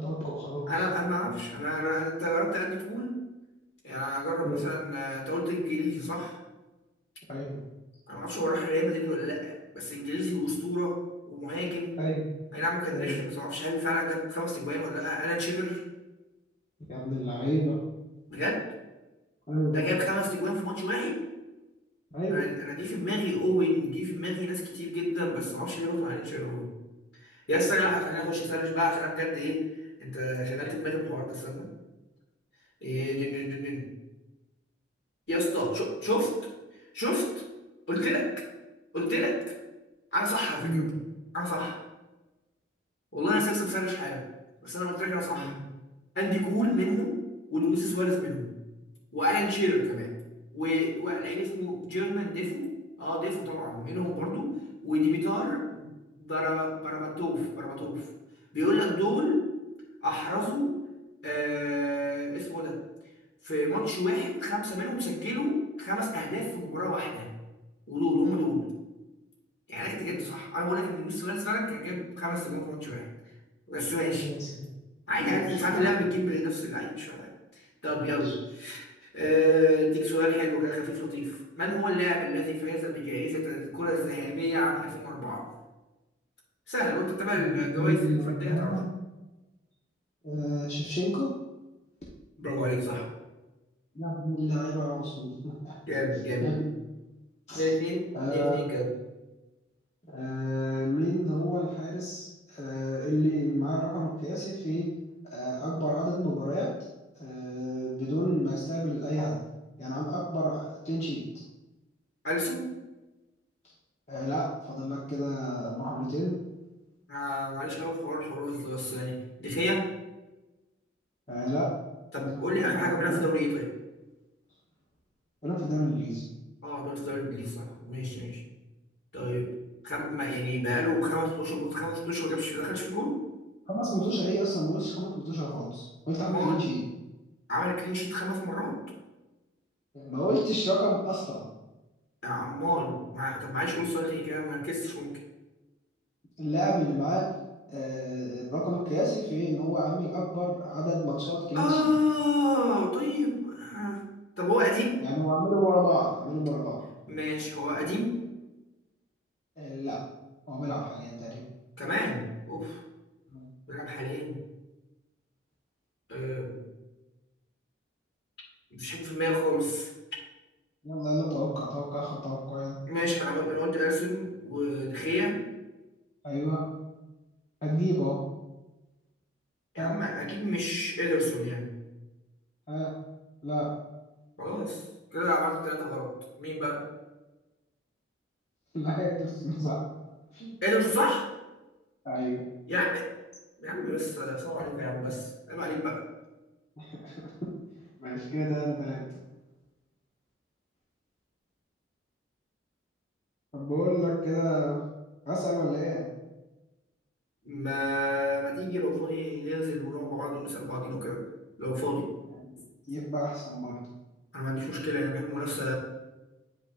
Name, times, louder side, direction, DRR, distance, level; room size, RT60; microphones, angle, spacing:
voice 1, 0.0-0.7 4.4-4.6 7.3-7.6 12.0-12.2 12.9-13.2 16.9-17.8 19.5-19.9 22.1-22.5 40.6-40.9 45.4-45.7 70.1-70.3 74.2-74.7 75.2-75.8 78.0-78.3 87.4-88.9 90.2-91.3 93.9-95.7 96.4-96.6 97.5-97.6 98.1-98.6 100.1-104.9 105.3-106.7 107.2-109.4 109.8-111.2 114.1-116.4 121.3-121.7 122.2-123.2 125.4-126.2 133.7-136.8 139.9-141.5 146.4-147.3 147.7-151.9 155.0-156.8 159.6-160.0 160.5-161.4 163.3-163.5 170.8-172.8 176.2-176.7 177.6-178.2 179.8-180.0 182.7-183.0 183.4-183.7 188.7-189.8 190.3-190.6 192.0-192.4 196.8-197.1 198.0-199.0 203.5-204.8 205.3-206.1 212.5-212.6 212.9-213.8, equal, 35° left, -5 dB, 1.1 m, -30 dB
voice 2, 0.7-3.1 3.8-6.4 8.1-10.9 11.3-11.9 12.5-15.8 18.3-18.6 19.7-21.2 22.3-26.7 27.5-29.6 30.0-31.7 32.8-33.9 35.3-36.4 36.9-37.3 37.9-38.3 38.9-39.4 40.1-40.9 41.3-41.8 43.1-44.2 44.6-45.6 46.2-47.2 47.5-48.5 49.1-50.1 50.5-52.7 53.0-54.5 54.8-55.9 56.2-58.0 58.5-59.4 60.0-60.8 61.2-62.8 63.4-67.3 67.9-68.6 69.7-73.1 73.7-74.3 75.1-77.3 77.8-85.5 86.7-88.8 92.4-93.1 95.9-96.5 97.5-98.9 112.2-112.7 117.1-119.8 122.1-123.7 126.6-128.4 129.1-129.5 129.8-133.2 136.2-136.6 137.5-138.7 142.2-145.1 151.5-154.1 154.4-155.0 157.1-158.2 161.8-162.8 163.7-164.4 166.1-166.6 168.7-169.9 172.9-175.4 179.7-181.7 184.4-184.8 185.1-186.1 186.4-186.8 190.6-191.3 192.7-193.0 193.6-196.0 207.4-211.2 211.6-212.0 214.3-215.7, left 1 dB, 65° left, -2 dB, 2.2 m, -29 dB
9.1 x 5.6 x 2.6 m, 1.0 s
head